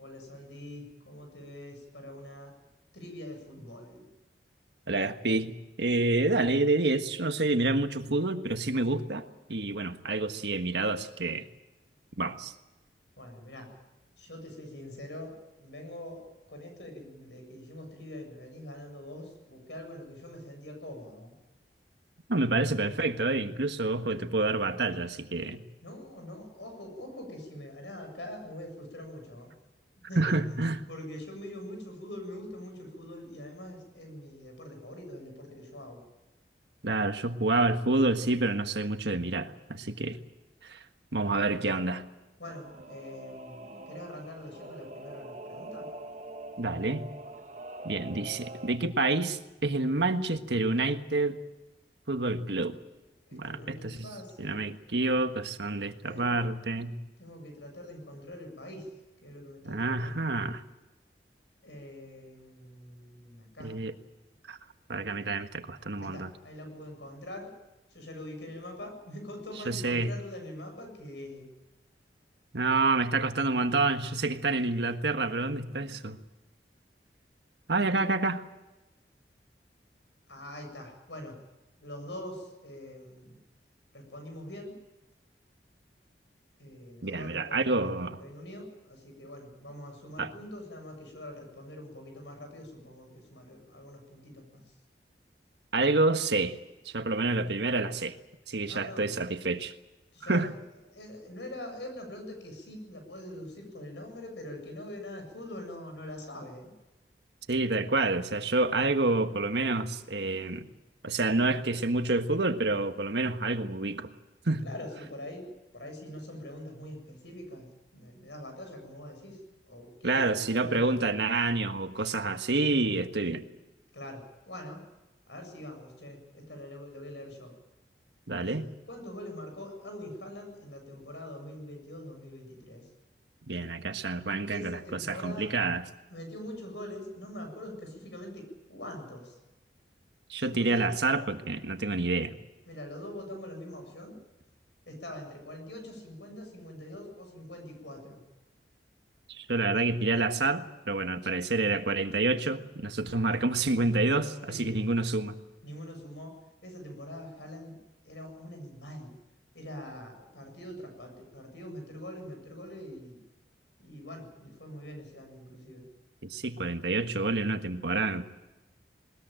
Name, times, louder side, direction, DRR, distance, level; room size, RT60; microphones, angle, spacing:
voice 1, 0.0-2.5 2.9-4.1 13.2-13.7 14.2-16.2 16.5-21.3 25.8-29.5 30.0-30.6 30.9-36.0 41.3-41.5 42.4-45.9 53.3-54.7 56.0-56.5 57.2-58.9 59.2-60.2 61.6-63.7 66.0-67.5 67.9-71.5 77.9-78.0 80.3-81.4 81.8-83.4 83.9-84.7 86.6-94.7 98.7-99.1 100.1-100.5 100.9-106.7 114.6-119.4 119.7-120.8 123.9-124.8 125.3-127.5 128.4-132.9 134.5-135.6 136.1-139.4 140.4-140.8 142.7-144.2 144.9-148.2 154.5-154.7 155.6-156.3 156.6-159.1 159.5-163.2 163.8-165.8, left 1 dB, 80° left, 5 dB, 7.9 m, -44 dB
voice 2, 4.9-5.5 5.8-11.5 12.2-12.5 22.3-25.6 30.2-30.8 36.8-40.2 40.6-40.8 41.1-42.0 46.6-47.1 47.8-51.4 52.1-52.8 53.3-54.1 54.4-57.0 59.6-60.6 63.6-63.9 64.5-64.6 64.9-66.3 69.6-70.1 72.5-76.2 77.7-78.4 87.0-88.2 90.2-90.3 95.7-96.6 96.8-98.1 98.5-99.7 100.3-100.5 107.5-110.7 111.0-114.1 114.4-114.6 120.0-123.4 128.3-128.7 133.5-134.8 135.1-135.8 140.3-142.3 149.3-155.4 166.3-168.2, right 2 dB, 75° right, 8 dB, 1.5 m, -28 dB
Singing / Musical instrument, 42.4-48.8, right 2 dB, 40° right, 1.8 m, -44 dB
20.5 x 20.5 x 9.1 m, 1.0 s
head